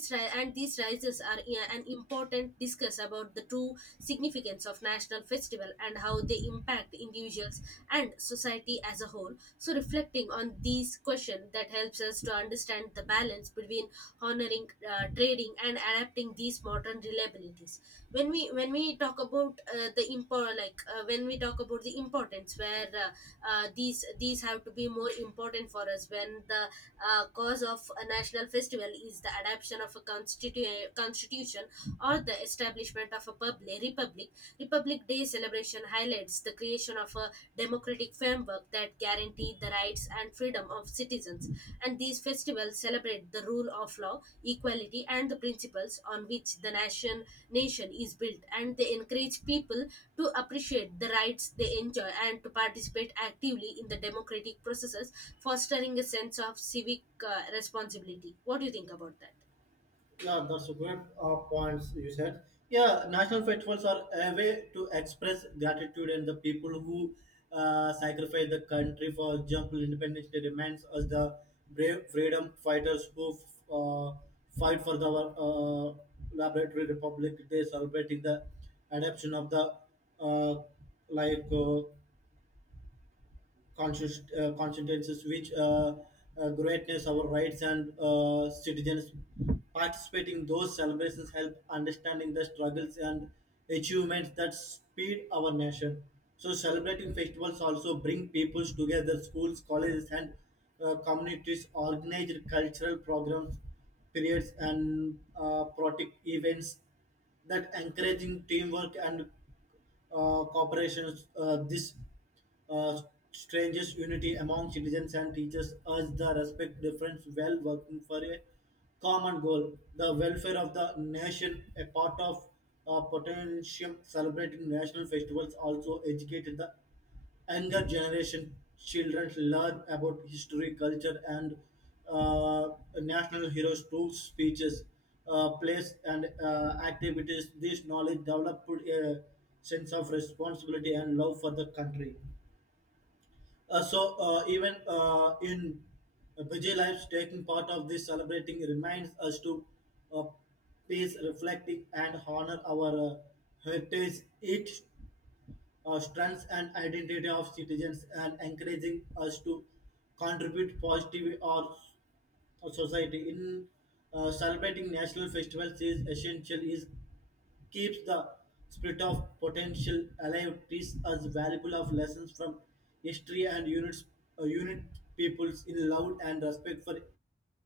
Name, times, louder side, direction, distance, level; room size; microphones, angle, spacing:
voice 1, 0.0-59.1 60.2-60.3, right 1 dB, 10° right, 0.9 m, -36 dB
voice 2, 60.2-62.4 62.7-67.1 67.5-71.4 71.8-73.4 73.7-74.3 74.6-78.5 78.9-79.9 80.2-80.7 81.1-81.9 83.8-93.3 93.7-96.0 96.4-100.4 100.8-103.6 104.1-106.7 107.5-109.3 110.1-111.9 112.7-118.4 119.0-122.5 122.9-126.7 127.5-131.6 132.0-134.8 135.3-139.3 139.6-142.3 143.7-145.8 146.4-149.6 150.1-150.4 150.9-153.3 153.6-154.8 155.8-159.6 160.2-161.9 162.6-163.7 164.1-166.9 167.7-168.4 168.8-172.6 173.0-174.0 174.4-174.9 175.2-177.1, equal, 40° right, 0.7 m, -33 dB
2.6 x 2.5 x 2.4 m
head